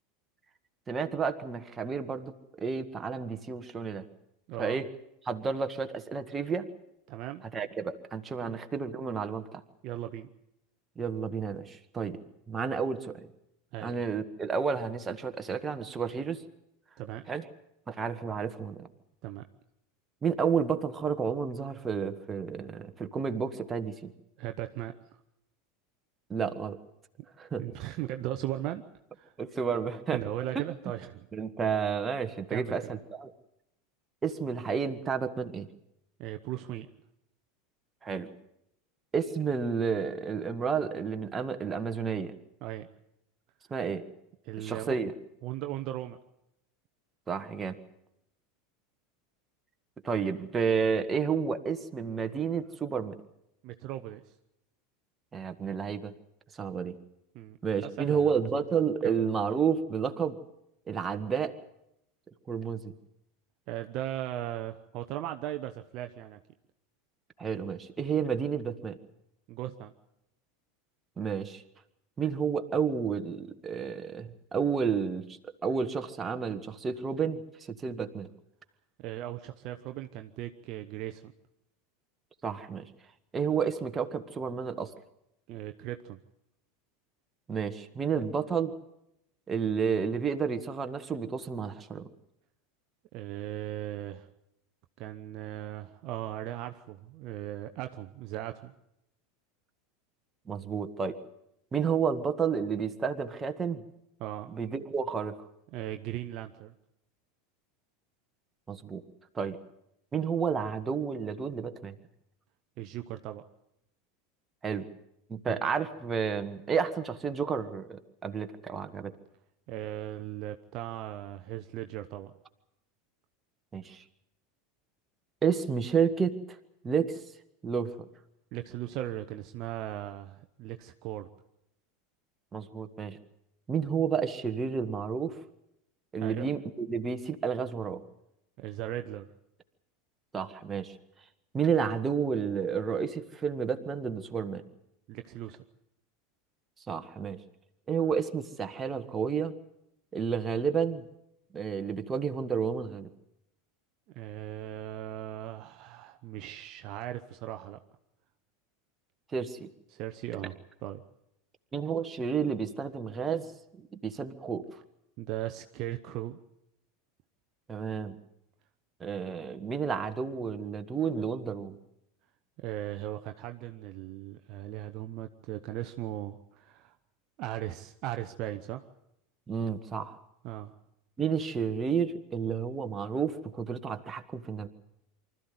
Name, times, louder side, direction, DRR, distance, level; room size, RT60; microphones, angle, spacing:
voice 1, 0.9-2.3 2.6-4.0 4.6-4.9 5.2-6.7 7.5-9.6 11.0-12.2 12.5-13.2 13.8-16.4 17.3-17.4 17.9-18.9 20.2-24.1 26.3-26.8 27.4-27.6 29.4-30.2 31.3-33.3 34.2-35.7 38.0-38.3 39.1-42.3 43.7-44.0 44.6-45.1 47.3-47.8 50.0-53.2 55.3-56.1 56.6-56.9 57.6-60.4 60.9-61.6 62.5-62.9 67.4-69.0 71.2-71.6 72.2-77.4 77.7-78.3 82.4-82.9 83.3-84.9 87.5-88.7 89.5-92.1 100.5-101.2 101.7-103.8 104.5-105.4 108.7-109.0 109.4-109.6 110.1-111.9 114.6-114.9 115.3-119.1 123.7-124.0 125.4-126.6 126.8-127.2 127.6-127.9 132.5-133.2 133.7-135.4 136.1-138.0 140.3-141.0 141.5-144.6 146.9-147.4 147.9-149.5 150.1-151.1 151.5-153.1 159.3-159.7 160.3-160.4 161.7-163.5 163.8-164.7 167.7-168.2 169.0-171.8 179.5-180.2 181.2-184.7, right 6 dB, 25° right, 7 dB, 1.8 m, -31 dB
voice 2, 7.1-7.4 8.4-8.6 9.8-10.3 13.7-14.0 17.0-17.2 19.2-19.5 24.4-25.0 27.6-28.8 29.1-29.3 30.1-31.3 32.5-32.9 36.2-36.9 42.6-42.9 44.4-45.0 45.4-46.2 53.6-54.2 57.3-57.6 57.8-58.3 59.0-59.1 63.7-66.4 69.5-69.9 79.0-81.3 85.5-86.2 93.1-94.3 95.0-98.7 104.2-104.5 105.7-106.7 112.8-113.4 119.7-122.3 128.5-131.3 136.2-136.5 138.6-139.3 145.1-145.6 154.2-157.8 159.9-160.5 160.8-161.0 165.2-166.4 172.6-176.9 177.4-178.8 180.4-180.7, right 13 dB, 50° right, 6 dB, 1.0 m, -38 dB
24.5 x 14.0 x 9.6 m, 0.82 s
figure-of-eight pair, 85°, 0 cm